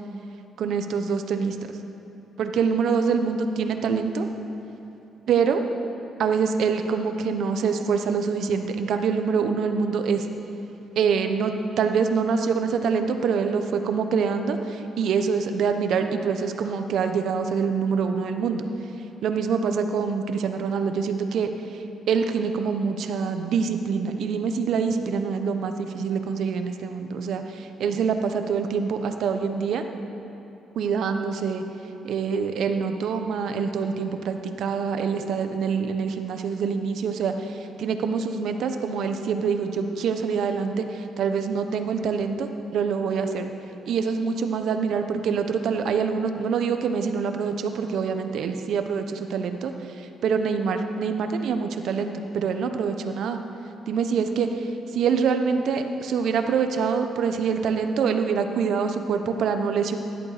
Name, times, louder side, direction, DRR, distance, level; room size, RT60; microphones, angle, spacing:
voice 1, 0.6-1.8 2.4-4.3 5.3-5.6 6.2-10.3 11.0-18.7 19.2-21.5 22.1-29.8 30.7-31.6 32.0-43.5 43.9-49.7 50.2-53.4 53.9-54.7 54.9-60.0, right 6 dB, 70° right, 7 dB, 1.1 m, -25 dB
17.0 x 11.5 x 5.1 m, 2.9 s
cardioid pair, 90°, 0 cm